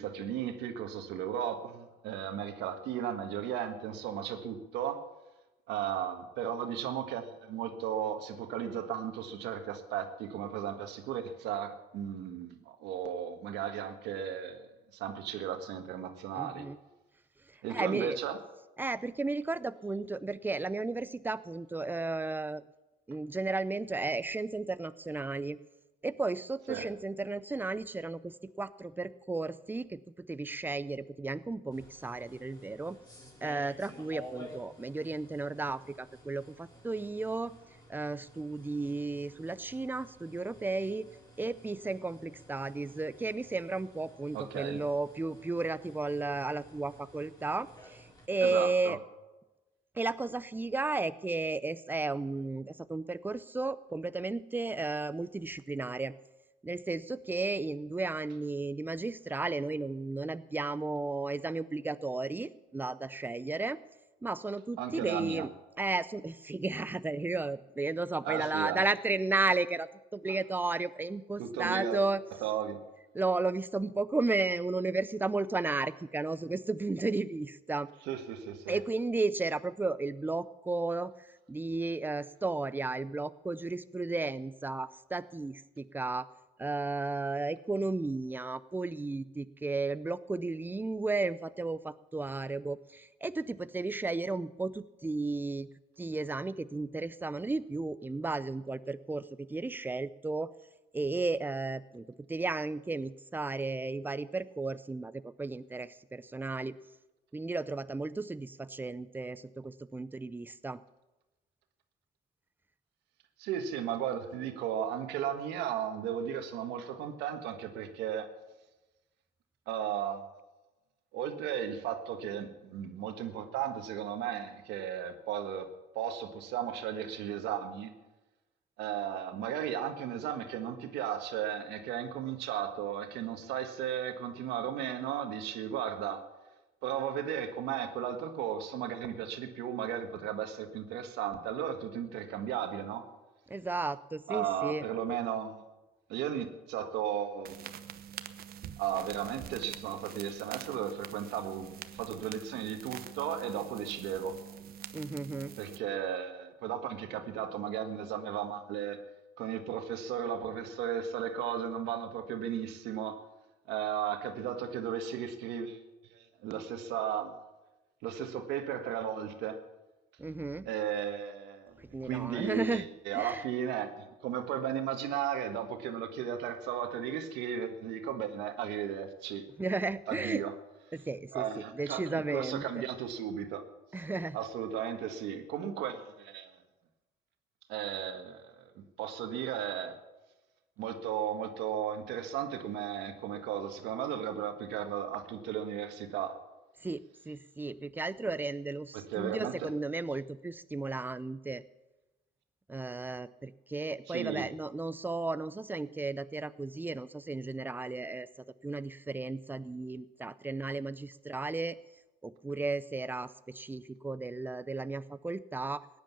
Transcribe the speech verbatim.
Stati Uniti, il corso sull'Europa, eh, America Latina, Medio Oriente, insomma c'è tutto. Eh, però diciamo che è molto, si focalizza tanto su certi aspetti, come per esempio la sicurezza, mh, o magari anche semplici relazioni internazionali. Mhm. E il Eh, tuo mi- invece? eh, perché mi ricorda appunto, perché la mia università appunto eh, mh, generalmente è scienze internazionali e poi sotto Sì. scienze internazionali c'erano questi quattro percorsi che tu potevi scegliere, potevi anche un po' mixare a dire il vero, eh, tra cui appunto Medio Oriente e Nord Africa, che è quello che ho fatto io, eh, studi sulla Cina, studi europei e Peace and Conflict Studies, che mi sembra un po' appunto Ok, quello più, più relativo al- alla tua facoltà. esatto. E, e la cosa figa è che è, è un- è stato un percorso completamente eh, multidisciplinare, nel senso che in due anni di magistrale noi non, non abbiamo esami obbligatori da, da scegliere, ma sono tutti Anche nella dei... mia. Eh, sono figata, io lo so, poi Eh sì, dalla, dalla eh. triennale che era tutto obbligatorio, Tutto preimpostato, obbligatorio. l'ho l'ho vista un po' come un'università molto anarchica, no, su questo punto di vista. Sì, sì, sì, sì. E quindi c'era proprio il blocco di eh, storia, il blocco giurisprudenza, statistica, eh, economia, politiche, il blocco di lingue, infatti avevo fatto arabo. E tu ti potevi scegliere un po' tutti, tutti gli esami che ti interessavano di più in base un po' al percorso che ti eri scelto e eh, appunto potevi anche mixare i vari percorsi in base proprio agli interessi personali. Quindi l'ho trovata molto soddisfacente sotto questo punto di vista. Sì, sì, ma guarda, ti dico, anche la mia, devo dire, sono molto contento anche perché, eh, oltre il fatto che, mh, molto importante secondo me, che po- posso, possiamo sceglierci gli esami, eh, magari anche un esame che non ti piace e che hai incominciato e che non sai se continuare o meno, dici, guarda, provo a vedere com'è quell'altro corso, magari mi piace di più, magari potrebbe essere più interessante. Allora è tutto intercambiabile, no? Esatto, sì, Ah, sì. perlomeno io ho iniziato a veramente, ci sono stati dei semestri dove frequentavo, ho fatto due lezioni di tutto e dopo decidevo, Mhm. perché poi dopo è anche capitato magari un esame va male con il professore o la professoressa, le cose non vanno proprio benissimo, eh, è capitato che dovessi riscrivere la stessa, lo stesso paper tre volte. Mhm. E Quindi no. quindi alla fine, come puoi ben immaginare, dopo che me lo chiedi la terza volta di riscrivere, gli dico bene, arrivederci, addio. Sì, sì, sì, Eh, ca- il corso è decisamente. cambiato subito, assolutamente sì. Comunque, eh, posso dire molto, molto interessante come, come cosa, secondo me dovrebbero applicarlo a tutte le università, Sì, sì, sì, più che altro rende lo perché studio secondo me veramente molto più stimolante. Eh, perché poi vabbè, no- sì. non so, non so se anche da te era così e non so se in generale è stata più una differenza di, tra triennale e magistrale oppure se era specifico del- della mia facoltà,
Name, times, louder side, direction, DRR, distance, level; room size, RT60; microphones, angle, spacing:
voice 1, 0.0-5.1 5.7-16.7 17.6-18.4 26.7-26.9 44.3-44.8 48.4-49.0 64.8-65.5 68.2-68.8 71.4-72.1 72.4-72.8 78.0-78.8 113.4-118.3 119.7-120.2 121.1-125.7 125.9-127.9 128.8-136.2 136.8-143.1 144.3-145.6 146.1-147.7 148.8-154.4 155.6-159.0 159.4-163.2 163.7-165.8 166.1-167.3 168.0-169.6 170.6-171.8 172.0-179.4 180.1-180.5 181.3-183.7 184.3-186.5 187.7-190.0 190.8-196.4 198.9-199.7 204.1-204.5, right 9 dB, 90° right, 7 dB, 1.6 m, -35 dB
voice 2, 16.4-16.8 17.5-18.2 18.8-22.6 23.1-25.6 26.0-33.0 33.4-37.5 37.9-41.1 41.4-49.0 50.0-56.1 56.6-63.8 64.2-65.5 65.8-72.2 73.1-77.9 78.7-86.3 86.6-95.7 96.0-100.5 100.9-106.8 107.3-110.8 143.5-144.9 154.9-155.5 170.2-170.7 171.9-172.8 173.1-173.4 179.6-180.4 180.9-181.5 181.7-182.6 183.9-184.4 196.8-201.6 202.7-208.3 208.6-211.8 212.2-215.9, right 3 dB, 10° right, 15 dB, 0.6 m, -34 dB
sound 1, 31.7-48.2, left 1 dB, 25° left, 4.3 m, -53 dB
sound 2, 147.5-155.8, right 10 dB, 60° right, 0.9 m, -46 dB
16.5 x 10.5 x 7.2 m, 1.1 s
cardioid pair, 110°, 17 cm